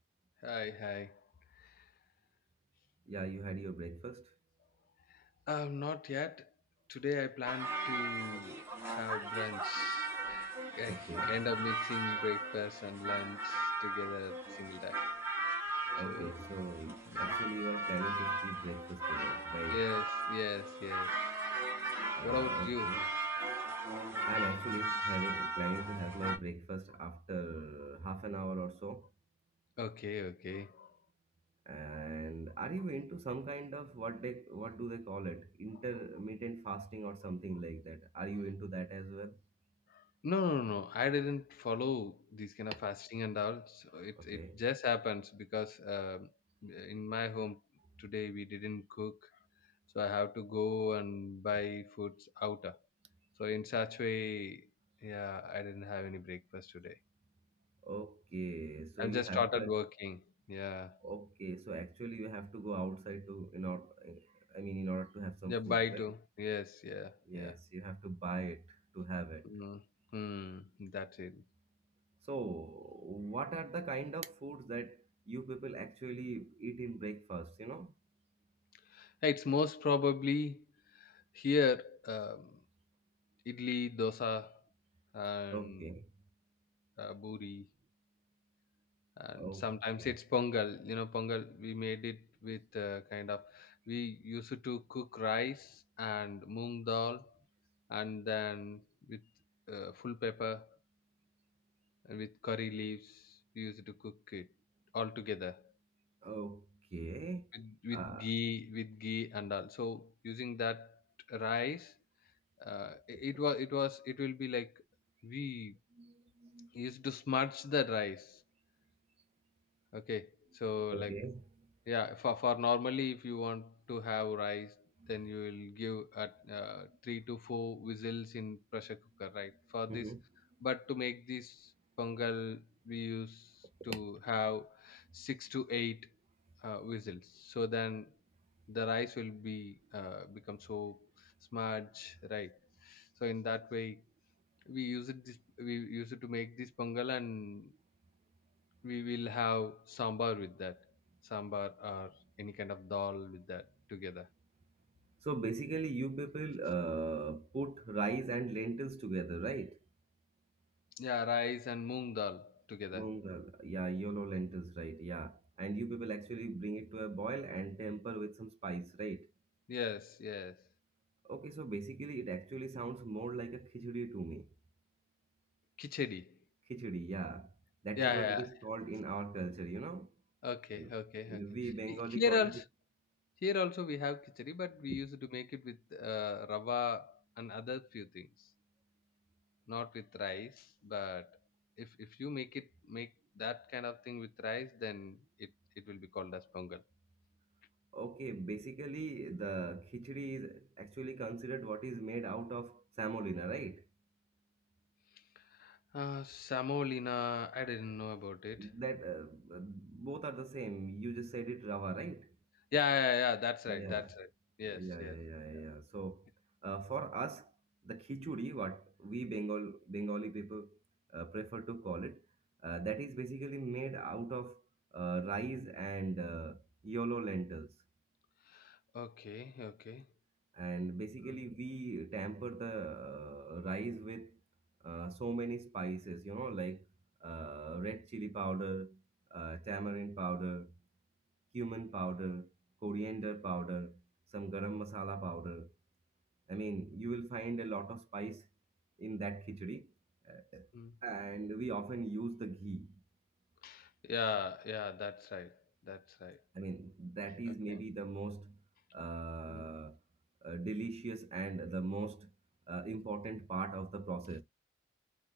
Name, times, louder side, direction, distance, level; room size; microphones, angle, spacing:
voice 1, 0.4-1.2 1.6-1.8 5.5-6.5 6.9-15.0 16.0-16.5 17.1-17.4 19.7-21.2 22.2-22.9 29.8-31.0 31.9-32.0 39.9-46.3 46.6-47.6 48.0-49.2 49.9-52.8 53.4-54.7 55.0-57.0 59.0-61.0 65.5-67.6 69.4-69.8 70.1-71.4 78.9-80.6 80.9-82.6 83.5-84.6 85.1-85.9 87.0-87.7 89.2-97.4 97.9-99.2 99.7-100.7 102.1-104.5 104.9-105.6 107.5-111.0 111.3-111.9 112.6-114.7 115.2-115.7 116.7-118.4 119.9-121.2 121.9-124.8 125.1-130.1 130.6-131.7 132.0-133.5 133.8-136.1 136.6-138.1 138.7-141.1 141.5-144.0 144.7-147.7 148.8-150.8 151.2-154.3 161.0-163.0 169.7-170.6 175.8-176.3 178.0-178.5 180.4-181.4 181.9-182.6 183.4-188.3 189.7-191.3 191.8-193.1 193.4-195.5 195.8-196.8 205.6-208.7 212.7-214.3 214.6-215.2 215.5-215.6 228.5-230.0 231.3-231.4 250.7-250.9 253.6-255.6 255.8-256.4 257.7-257.8 259.5-259.7, left 6 dB, 50° left, 0.3 m, -38 dB
voice 2, 3.1-4.3 10.9-11.3 15.9-19.8 22.1-23.0 24.2-29.1 31.7-39.4 44.2-44.6 57.8-59.7 61.0-64.2 64.5-66.0 67.3-68.6 68.9-69.4 72.3-77.9 85.5-86.1 89.4-89.7 106.2-106.7 106.9-107.5 107.9-108.3 116.0-116.7 120.9-121.4 125.0-125.1 129.9-130.2 133.9-134.0 155.2-159.8 162.9-169.3 171.2-174.5 176.7-177.5 177.8-180.1 180.8-180.9 181.3-182.5 197.9-203.8 208.6-212.3 213.7-214.1 214.7-216.2 216.6-217.5 217.8-220.8 221.1-222.3 222.6-224.6 224.9-227.7 230.5-234.4 234.8-236.9 237.2-239.0 239.3-240.7 241.5-242.5 242.8-244.0 244.3-245.7 246.5-248.5 249.0-249.9 250.2-250.7 251.0-252.9 256.5-258.6 258.9-260.0 260.4-262.3 262.7-264.4, right 3 dB, 35° right, 0.4 m, -40 dB
sound 1, 7.5-26.4, right 2 dB, 15° right, 0.9 m, -38 dB
3.0 x 2.3 x 3.6 m
head